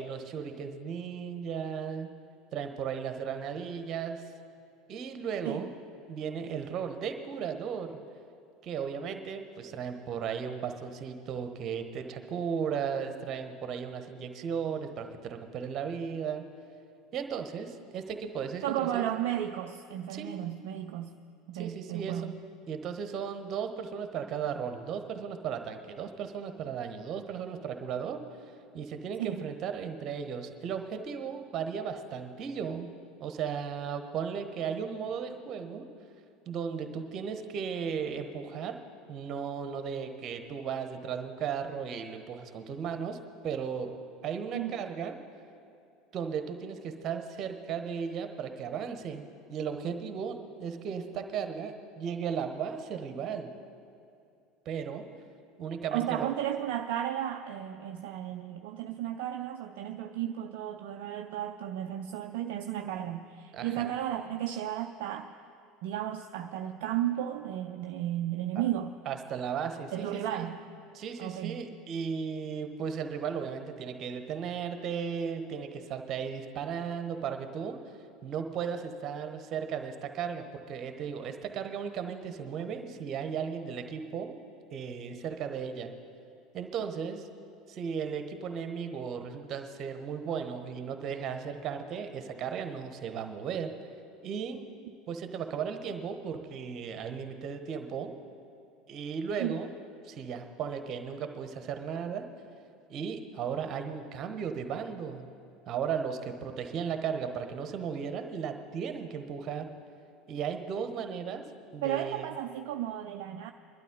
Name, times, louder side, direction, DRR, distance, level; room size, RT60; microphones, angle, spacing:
voice 1, 0.0-2.1 2.5-4.2 4.9-5.7 6.1-8.0 8.6-16.4 17.1-19.1 20.1-20.3 21.5-28.2 28.7-32.9 33.2-35.9 36.5-38.8 39.1-43.2 43.4-43.9 44.2-45.2 46.1-53.5 54.6-55.0 55.6-56.3 63.5-63.9 68.6-68.7 69.1-70.6 70.9-77.8 78.2-84.4 84.7-85.9 86.5-87.3 87.7-93.7 94.2-94.7 95.1-98.1 98.9-99.7 100.0-102.3 102.9-105.3 105.7-109.7 110.3-111.4 111.7-112.3, right 7 dB, 40° right, 7 dB, 1.1 m, -35 dB
voice 2, 18.6-21.2 21.5-22.4 29.2-29.5 44.5-44.8 55.9-65.3 65.8-69.0 69.9-70.7 71.2-71.6 99.4-99.6 111.8-113.5, right 11 dB, 60° right, 5 dB, 0.4 m, -34 dB
22.0 x 12.0 x 3.8 m, 2.5 s
figure-of-eight pair, 70°, 0 cm